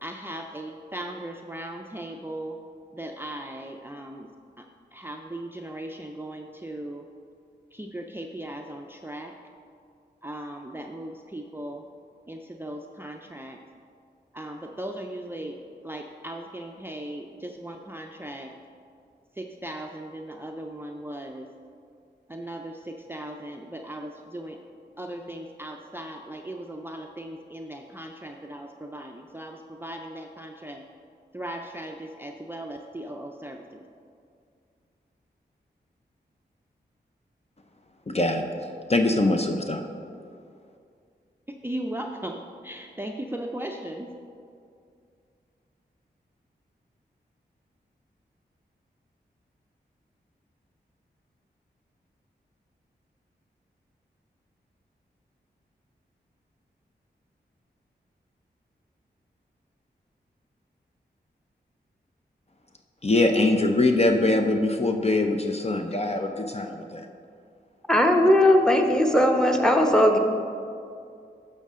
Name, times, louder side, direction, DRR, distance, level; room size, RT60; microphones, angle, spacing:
voice 1, 0.0-2.6 2.9-4.3 4.6-4.7 4.9-7.1 7.7-9.3 10.2-11.8 12.3-13.6 14.3-15.6 15.8-18.5 19.4-21.5 22.3-24.6 25.0-30.9 31.3-33.8 41.6-44.1, right 1 dB, 10° right, 2 dB, 0.5 m, -37 dB
voice 2, 38.1-38.4 38.9-39.8 63.0-67.1, left 2 dB, 35° left, 4 dB, 0.7 m, -23 dB
voice 3, 67.9-70.2, left 1 dB, 5° left, 3 dB, 1.0 m, -18 dB
9.8 x 6.4 x 3.7 m, 2.3 s
cardioid pair, 45°, 19 cm